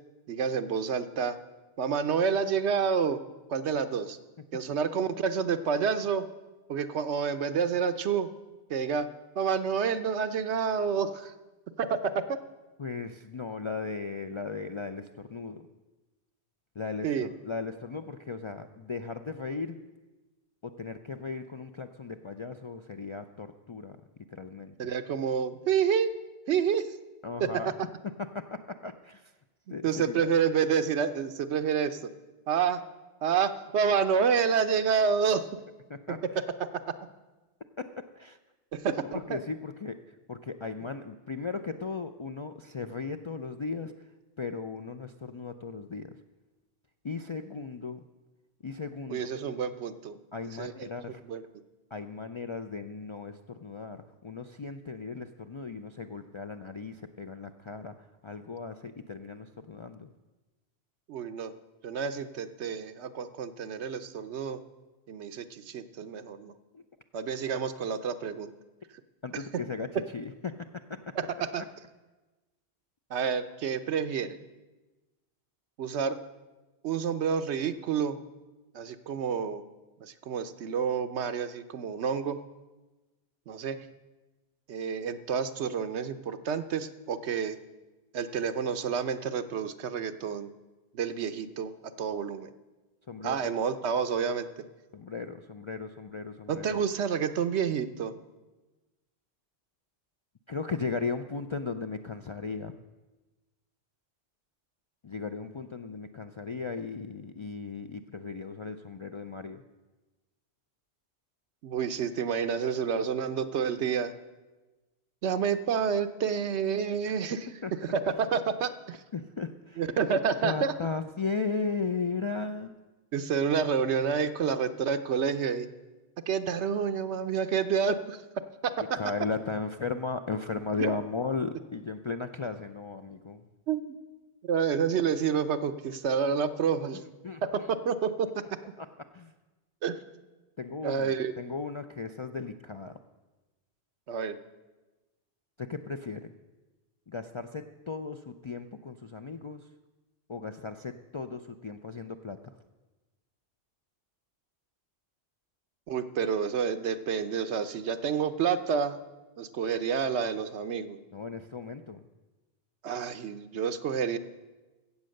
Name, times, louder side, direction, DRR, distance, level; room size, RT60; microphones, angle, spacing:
voice 1, 0.3-1.4 1.8-3.2 3.5-4.2 4.5-6.3 6.7-8.3 8.7-9.1 9.4-11.3 11.8-12.4 17.0-17.3 24.8-26.1 26.5-26.9 27.4-27.5 29.8-32.0 32.5-32.8 33.2-35.5 36.6-36.7 38.7-39.4 49.1-50.2 50.6-50.9 51.3-51.4 61.1-61.5 61.8-64.6 65.1-66.5 67.1-68.5 71.4-71.6 73.1-74.4 75.8-76.2 76.8-78.2 78.7-79.6 80.0-82.4 83.5-83.8 84.7-87.6 88.1-90.5 90.9-91.7 92.0-92.5 93.2-94.5 96.5-98.1 111.6-114.1 115.2-117.5 117.9-119.0 119.8-120.7 123.1-125.7 126.3-128.2 128.6-128.7 130.8-130.9 133.7-134.0 134.4-137.0 137.4-138.3 139.8-140.0 140.8-141.3 144.1-144.4 155.9-159.0 159.4-161.0 162.8-164.2, right 6 dB, 90° right, 10 dB, 1.0 m, -29 dB
voice 2, 12.8-15.7 16.8-19.8 20.6-24.9 27.2-27.7 28.0-29.3 29.7-30.3 35.9-36.2 37.8-38.4 39.1-44.1 44.4-46.2 47.0-48.0 48.6-49.3 50.3-51.2 51.9-60.1 66.7-66.8 69.2-71.0 93.1-93.5 94.9-96.8 100.5-102.7 105.0-109.6 117.0-117.3 117.6-117.7 118.1-118.2 119.1-119.9 120.4-122.8 128.9-133.5 136.7-137.7 138.8-139.3 140.6-142.9 145.6-146.3 147.1-149.7 150.3-152.5 161.1-162.0, left 4 dB, 55° left, 8 dB, 0.3 m, -36 dB
15.5 x 7.7 x 6.4 m, 1.2 s
omnidirectional pair, 1.1 m